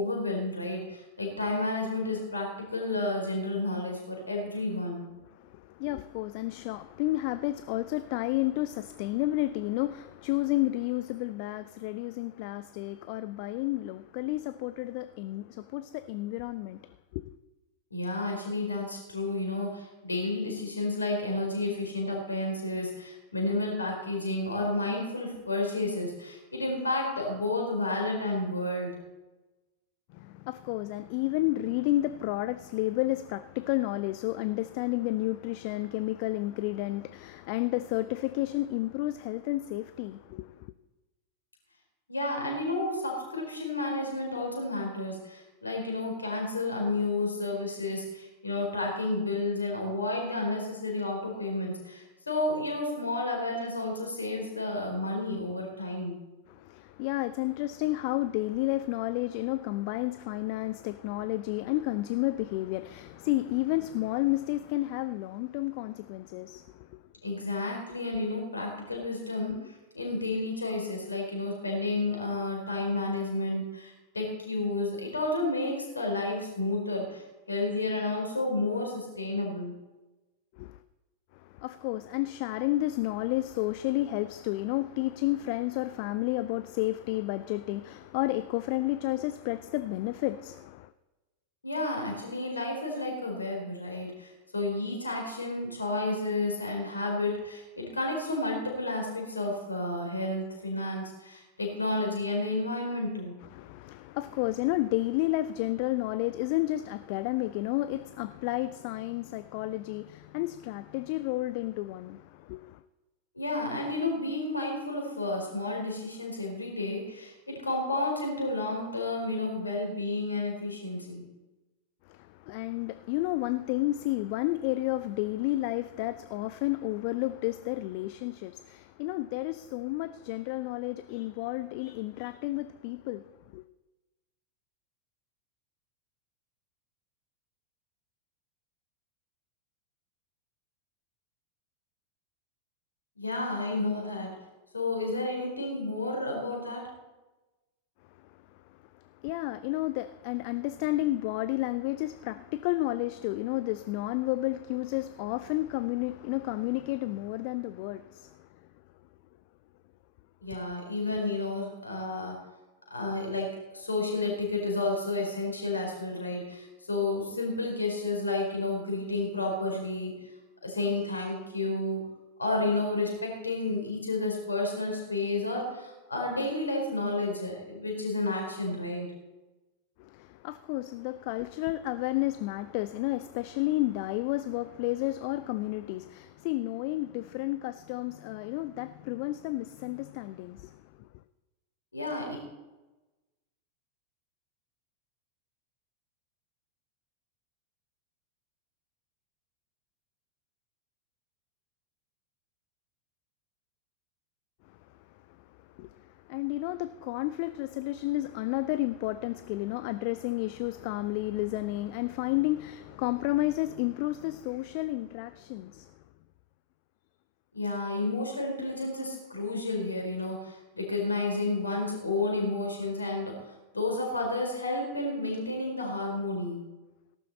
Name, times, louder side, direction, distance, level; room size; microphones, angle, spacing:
voice 1, 0.0-5.1 17.9-28.9 42.1-56.2 67.2-79.7 91.6-103.3 113.3-121.2 143.2-144.3 144.7-146.9 160.4-162.4 162.9-170.2 170.6-172.0 172.4-179.1 191.9-192.4 217.5-223.3 223.7-226.6, left 2 dB, 75° left, 4.5 m, -31 dB
voice 2, 5.3-17.2 30.1-40.7 56.5-67.0 80.6-80.8 81.4-90.9 103.5-112.8 122.1-133.2 133.5-133.6 149.2-158.4 180.0-190.8 205.8-215.9, left 18 dB, 45° left, 0.5 m, -31 dB
17.5 x 12.0 x 4.2 m
figure-of-eight pair, 90°, 0 cm